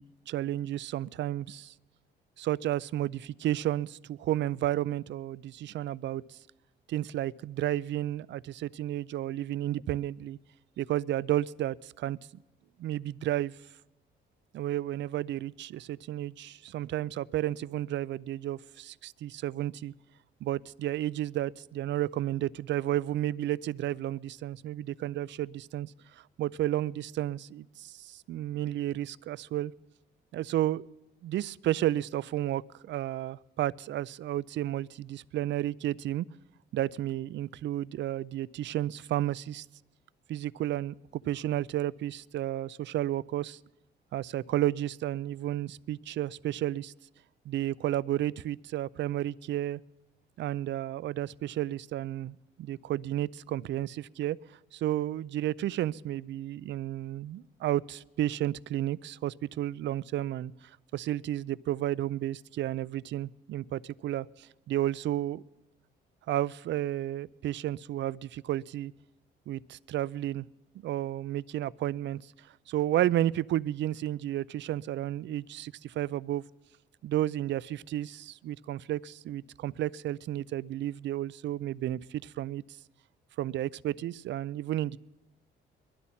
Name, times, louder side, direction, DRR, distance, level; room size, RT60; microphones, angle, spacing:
voice 1, 0.0-1.7 2.4-6.2 6.9-10.4 10.8-12.4 12.8-13.5 14.5-19.9 20.4-25.9 26.4-29.7 30.3-30.8 31.2-36.3 36.7-39.7 40.3-43.6 44.1-46.9 47.5-49.8 50.4-54.4 54.7-60.5 60.9-65.4 66.3-68.9 69.5-70.5 70.8-72.2 72.7-76.4 77.0-82.6 83.4-85.0, right 13 dB, 65° right, 19 dB, 0.4 m, -32 dB
21.5 x 12.5 x 4.2 m, 0.94 s
cardioid pair, 90°, 20 cm